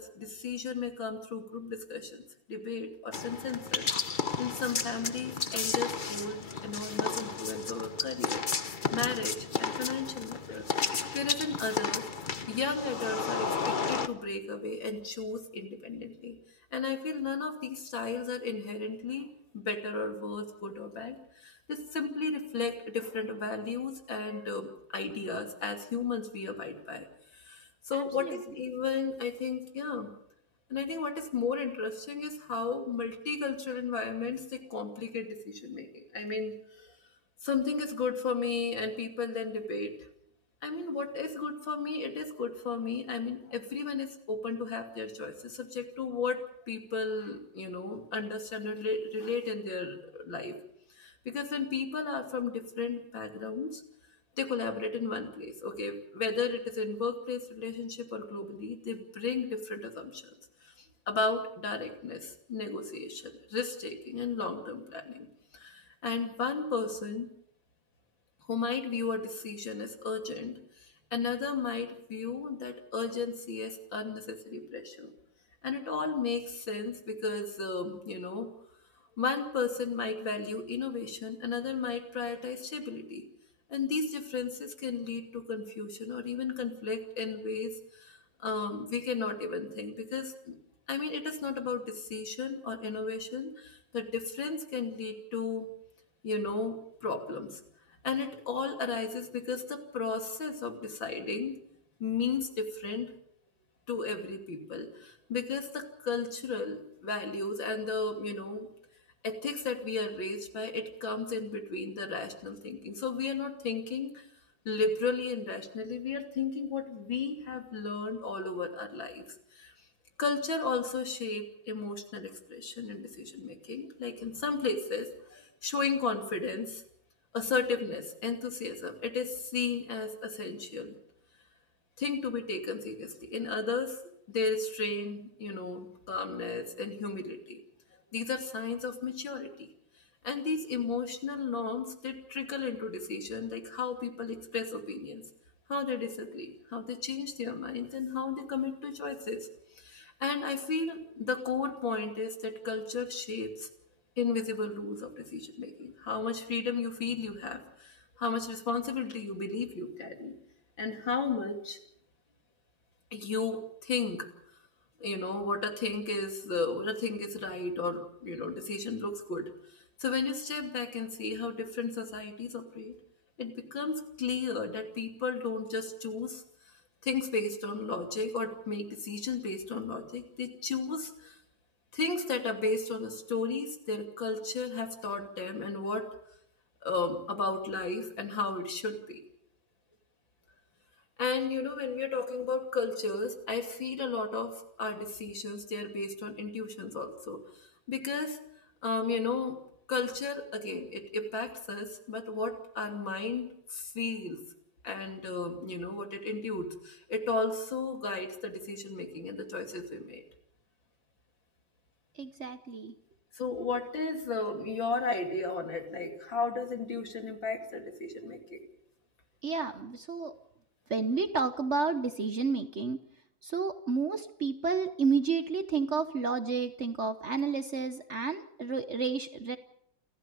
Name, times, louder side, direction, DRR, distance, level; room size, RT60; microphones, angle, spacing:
voice 1, 0.0-2.2 2.5-3.9 4.4-8.4 8.9-16.4 16.7-19.3 19.5-27.1 27.3-30.1 30.7-36.9 37.4-39.9 40.6-50.6 50.9-53.8 54.4-60.2 60.6-65.3 65.5-67.3 68.5-75.1 75.6-78.5 79.2-83.2 83.7-90.6 90.9-95.7 96.2-97.6 98.0-101.6 102.0-103.1 103.9-108.7 109.2-114.3 114.7-119.3 119.5-119.7 120.2-126.8 127.3-130.9 132.0-134.0 134.3-137.6 138.1-139.7 140.2-145.2 145.7-149.5 149.8-153.7 154.2-160.3 160.8-161.8 163.1-164.3 165.0-172.9 173.4-181.4 181.9-186.1 186.8-189.2 191.2-198.4 198.8-199.6 199.9-204.4 204.8-210.2 213.3-218.6, left 4 dB, 80° left, 5 dB, 3.6 m, -34 dB
sound 1, 3.1-14.1, left 5 dB, 35° left, 0.8 m, -33 dB
voice 2, 27.9-28.4 212.2-212.9 219.4-220.3 220.9-223.0 223.4-229.6, right 4 dB, 45° right, 10 dB, 1.1 m, -31 dB
29.0 x 14.5 x 7.0 m, 0.71 s
omnidirectional pair, 2.1 m